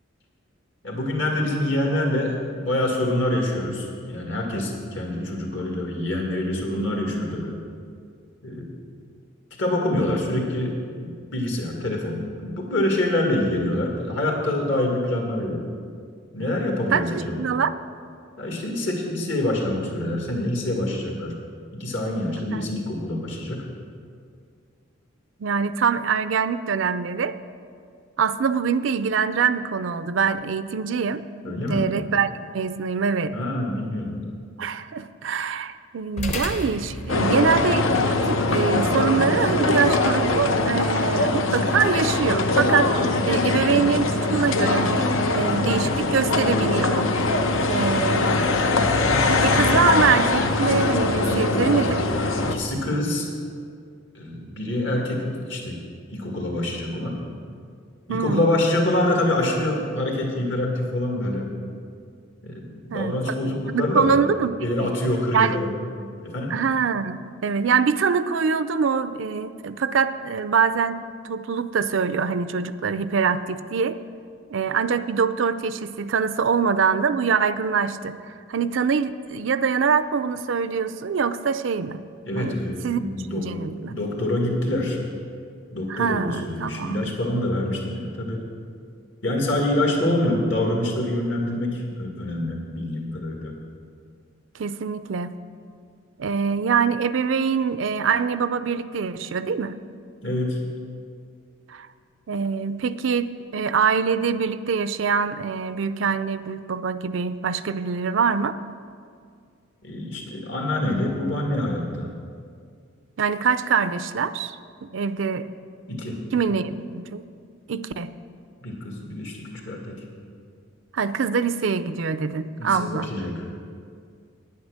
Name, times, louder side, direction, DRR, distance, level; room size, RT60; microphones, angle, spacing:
voice 1, 0.8-7.6 8.4-8.7 9.6-15.6 16.3-17.4 18.4-21.3 21.7-23.7 31.4-31.9 33.3-34.2 51.3-51.5 52.4-53.3 54.1-55.8 56.1-57.2 58.1-61.5 62.4-64.2 64.6-65.7 66.2-66.5 82.2-83.5 83.9-85.0 85.7-88.4 89.2-93.5 100.2-100.6 109.8-112.1 115.9-116.2 118.6-120.0 122.6-123.4, left 1 dB, 65° left, 0 dB, 2.1 m, -26 dB
voice 2, 17.4-17.8 22.5-22.6 25.4-27.4 28.2-31.2 31.7-33.4 34.6-42.9 43.3-47.1 47.7-48.4 48.8-52.0 58.1-58.5 62.9-64.5 64.8-64.9 65.3-65.6 66.5-74.0 74.5-78.2 78.5-82.0 82.4-83.0 83.4-83.9 85.9-87.1 94.5-95.3 96.2-99.8 101.7-101.9 102.3-108.6 113.2-114.6 114.8-115.5 116.3-117.2 117.7-118.1 120.9-123.1, right 6 dB, 70° right, 13 dB, 0.4 m, -24 dB
sound 1, 36.2-44.8, left 1 dB, 35° left, 1.0 m, -38 dB
sound 2, 37.1-52.5, left 2 dB, 80° left, 0.8 m, -22 dB
9.6 x 9.6 x 6.5 m, 2.2 s
head